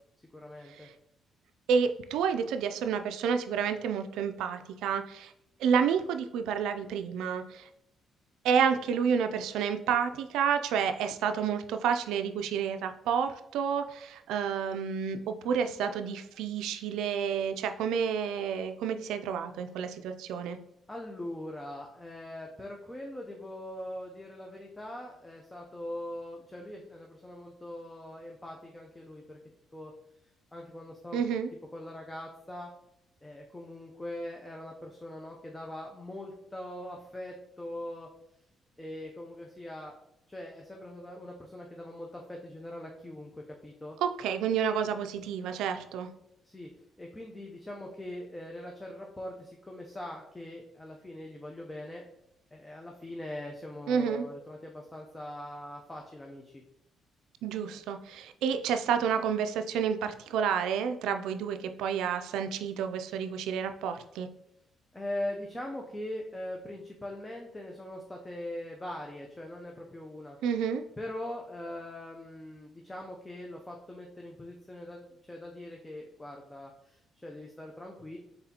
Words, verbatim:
Sicuramente. E tu hai detto di essere una persona sicuramente molto empatica. L'amico di cui parlavi prima, è anche lui una persona empatica? Cioè, è stato molto facile ricucire il rapporto, uhm, oppure è stato difficile? Cioè, come come ti sei trovato in quella situazione? Allora, ehm, per quello devo dire la verità, è stato cioè lui è s è una persona molto empatica anche lui, perché tipo anche quando stavo Mh-mh. tipo con la ragazza, ehm, comunque era una persona, no, che dava molto affetto e comunque sia cioè è sempre stata una persona che dava molto affetto in generale a chiunque, capito? Okay, quindi è una cosa positiva, certo. Sì, e quindi diciamo che, ehm, riallacciare il rapporto, siccome sa che alla fine gli voglio bene, eh, alla fine siamo Mh-mh. tornati abbastanza facile amici. Giusto. E c'è stata una conversazione in particolare tra voi due che poi ha sancito questo ricucire i rapporti? Ehm, diciamo che, ehm, principalmente ne sono state varie, cioè non è proprio una. Mh-mh. Però, ehm, diciamo che l'ho fatto mettere in posizione da cioè da dire che: "Guarda, cioè devi stare tranqui"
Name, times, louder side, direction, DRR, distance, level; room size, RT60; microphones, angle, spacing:
voice 1, 0.3-0.9 20.9-29.4 29.7-29.9 30.5-31.2 31.7-32.7 33.2-38.1 38.8-39.9 40.3-44.0 46.4-46.7 47.0-52.0 52.5-56.6 64.9-70.4 71.0-78.2, left 1 dB, 15° left, 0 dB, 0.6 m, -41 dB
voice 2, 1.7-5.3 5.6-7.7 8.4-20.6 31.1-31.5 44.0-46.1 53.9-54.2 57.4-64.3 70.4-70.8, right 7 dB, 90° right, 8 dB, 0.3 m, -30 dB
4.0 x 3.9 x 2.8 m, 0.78 s
cardioid pair, 90°, 0 cm